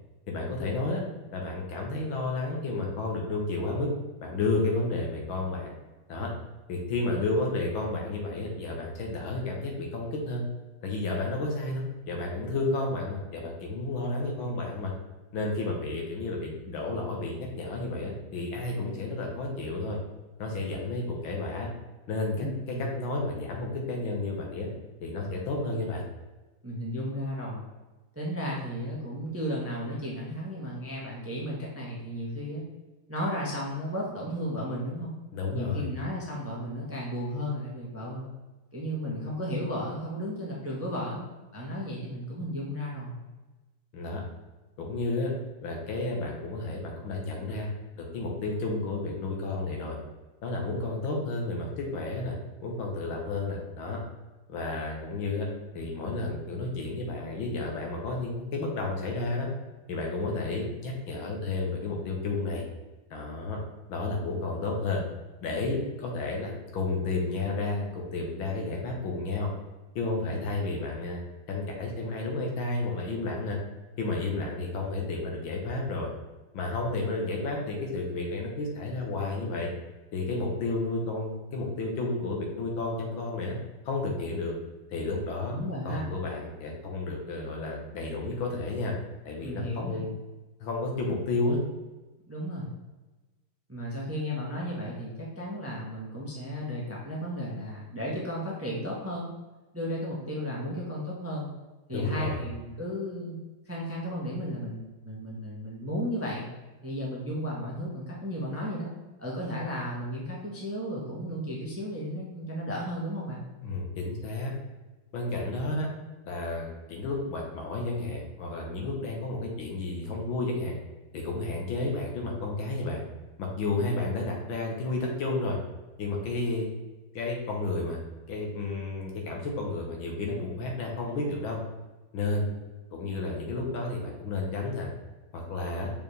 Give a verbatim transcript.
thì bạn có thể nói đó là bạn cảm thấy lo lắng khi mà con được nuông chiều quá mức, bạn đưa cái vấn đề về con bạn. Đó, thì khi mà đưa vấn đề con bạn như vậy á, vợ bạn sẽ đỡ cái cảm giác bị công kích hơn, tại vì vợ bạn đâu có sai đâu, vợ bạn cũng thương con bạn mà, vợ bạn cũng muốn lo lắng cho con bạn mà. Nên khi mà bị, kiểu như là, bị đổ lỗi, bị nhắc nhở như vậy á, thì ai cũng sẽ rất là khó chịu thôi, nó sẽ dẫn đến cuộc cãi vã. Nên cách cái cách nói mà giảm công kích cá nhân như vậy á, thì nó sẽ tốt hơn cho bạn. Mình hình dung ra rồi. Tính ra thì á cũng chưa lần nào nói chuyện thẳng thắn, nhưng mà nghe bạn chỉ mình cách này thì nhiều khi á, nói ra xong nó bớt tổn thương vợ mình, đúng hông? Đúng Nhiều khi rồi, mình nói ra xong vợ mình nó càng buồn hơn, tại vì vợ mình, kiểu như, mình không có hiểu vợ, không có đứng trên lập trường của vợ. Bạn nói vậy thì mình cũng hình dung ra rồi. đó. Cũng như á là cái bạn cũng có thể bạn cũng đã nhận ra được cái mục tiêu chung của việc nuôi con này rồi, đó là muốn con tốt hơn về mặt sức khỏe nè, muốn con tự lập hơn nè, đó. Và cũng như á, thì mỗi lần, kiểu, nói chuyện với bạn, với vợ bạn mà có những cái bất đồng xảy ra đó, thì bạn cũng có thể nhắc nhở thêm về cái mục tiêu chung này. Đó, đó là muốn con tốt hơn, để có thể là cùng tìm nhau ra cùng tìm ra cái giải pháp cùng nhau, chứ không phải thay vì bạn, à, tranh cãi xem ai đúng ai sai hoặc là im lặng nè. Khi mà im lặng thì không thể tìm ra được giải pháp rồi, mà hông tìm ra được giải pháp thì cái sự việc này nó cứ xảy ra hoài như vậy, thì cái mục tiêu nuôi con cái mục tiêu chung của việc nuôi con, chăm con này á, không thực hiện được, thì lúc đó Đúng rồi ha, con của bạn sẽ không được, ờ, gọi là, đầy đủ nhất có thể nha, tại vì mình nó hiểu nè, không không có chung mục tiêu á. đúng rồi. Mà sau khi nghe bạn nói như vậy thì chắc chắn là mình cũng sẽ đề cập đến vấn đề là để cho con phát triển tốt hơn, đưa ra cái mục tiêu là muốn cho con tốt hơn, thì Đúng thay rồi, vì mình cứ khăng khăng cái quan điểm mình là mình mình mình mình mình muốn như vậy, thì giờ mình dung hòa mọi thứ bằng cách giống như bạn nói vậy đó. Ừ, có thể là mình nghiêm khắc chút xíu rồi cũng nuông chiều chút xíu đi nó cho nó đỡ hơn, đúng hông bạn? ừm, chính xác. Bên cạnh đó đó là những lúc mệt mỏi chẳng hạn, hoặc là những lúc đang có một cái chuyện gì không vui chẳng hạn, thì cũng hạn chế bạn trước mặt con cái nha bạn. Mặc dù hai bạn đã đặt ra cái quy tắc chung rồi, nhưng mà cái cái con người mà, cái, ừm, cái cảm xúc con người mà nhiều khi nó bùng phát ra không biết được đâu. Nên cũng như là những cái lúc đó thì bạn cũng nên tránh nè, hoặc là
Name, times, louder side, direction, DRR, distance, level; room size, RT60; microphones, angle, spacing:
voice 1, 0.3-1.0 1.3-3.9 4.2-5.7 6.1-6.3 6.7-10.4 10.8-14.9 15.3-20.0 20.4-21.7 22.1-24.7 25.0-26.0 35.3-35.9 43.9-44.2 44.8-45.3 45.6-50.0 50.4-52.4 52.6-54.0 54.5-55.5 55.7-59.5 59.9-62.6 63.1-63.6 63.9-65.0 65.4-69.5 70.0-71.2 71.5-73.6 74.0-76.1 76.5-79.7 80.1-83.6 83.9-84.6 84.9-85.6 85.9-88.9 89.3-90.1 90.6-91.6 101.9-102.4 113.6-114.5 115.1-115.9 116.3-120.8 121.1-123.0 123.4-125.6 126.0-126.7 127.1-128.0 128.3-131.6 132.1-132.5 132.9-134.9 135.3-135.9, left 2 dB, 75° left, 0 dB, 2.0 m, -31 dB
voice 2, 22.3-22.9 26.6-27.6 28.1-32.6 33.1-35.1 35.5-38.2 38.7-41.2 41.5-43.2 85.5-86.1 89.4-90.0 92.3-92.7 93.7-99.3 99.7-101.5 101.9-103.4 103.7-106.5 106.8-108.9 109.2-113.4, equal, 10° right, -4 dB, 0.9 m, -34 dB
6.2 x 4.5 x 3.4 m, 1.2 s
omnidirectional pair, 2.2 m